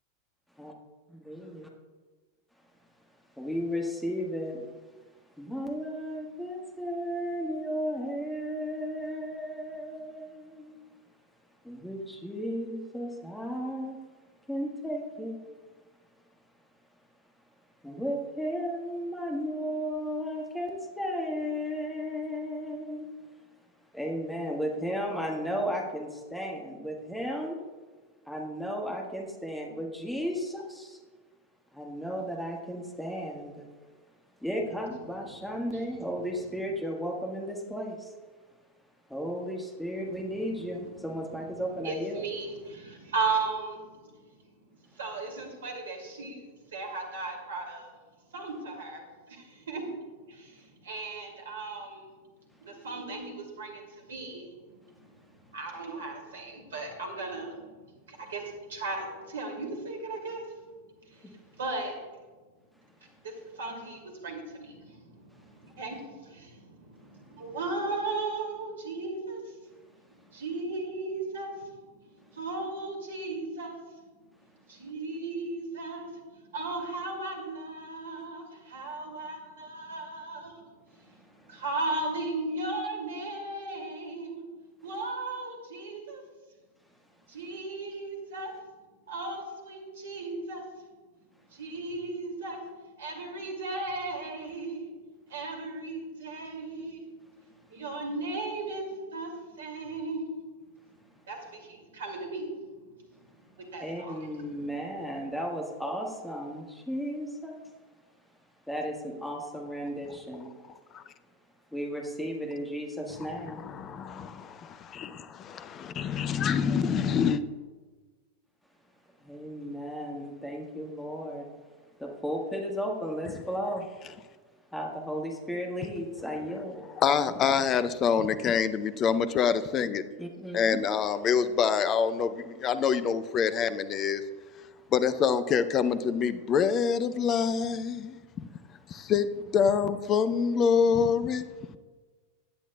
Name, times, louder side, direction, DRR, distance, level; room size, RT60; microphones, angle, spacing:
voice 1, 1.3-1.7 3.4-4.7 5.4-10.9 11.6-14.0 14.5-15.4 17.8-23.1 23.9-27.6 28.2-31.0 31.7-33.7 34.4-38.1 39.1-42.2 81.1-81.6 103.8-107.6 108.7-110.5 111.7-113.6 119.2-121.5 122.0-123.9 124.7-126.8 130.2-130.8, equal, 5° left, 0 dB, 1.5 m, -34 dB
voice 2, 35.3-36.1 40.0-41.5 41.8-44.2 44.9-47.9 48.3-49.8 50.3-52.0 52.6-55.0 55.5-60.4 61.1-62.0 63.2-69.6 70.3-71.7 72.1-74.0 74.7-76.1 76.4-84.4 84.8-86.2 87.3-88.5 89.1-90.6 91.5-92.6 93.0-94.9 95.3-97.0 97.7-98.8 99.1-100.3 101.3-102.9 103.3-105.3, right 3 dB, 65° right, 2 dB, 2.5 m, -37 dB
voice 3, 113.6-117.4 127.0-130.0 130.5-134.2 134.9-138.2 138.9-141.4, left 6 dB, 30° left, 12 dB, 0.6 m, -26 dB
16.5 x 10.0 x 2.3 m, 1.4 s
figure-of-eight pair, 90°, 0 cm